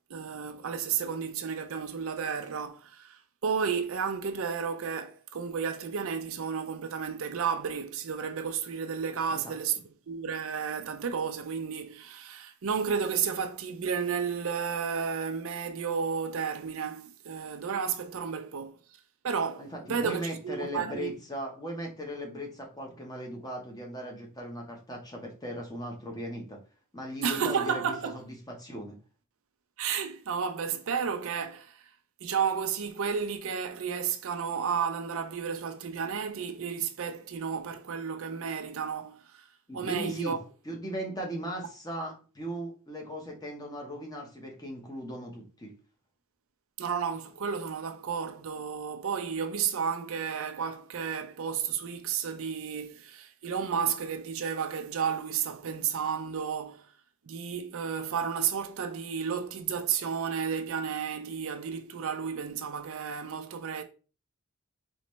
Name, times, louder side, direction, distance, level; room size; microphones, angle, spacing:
voice 1, 0.1-18.7 19.2-21.1 27.2-28.2 29.8-31.8 32.2-39.4 39.7-40.4 46.8-56.8 57.3-63.8, right 6 dB, 65° right, 0.5 m, -32 dB
voice 2, 19.6-26.6 26.9-29.0 39.7-40.4 40.6-45.7, equal, 15° left, 1.0 m, -38 dB
4.0 x 3.1 x 3.1 m
head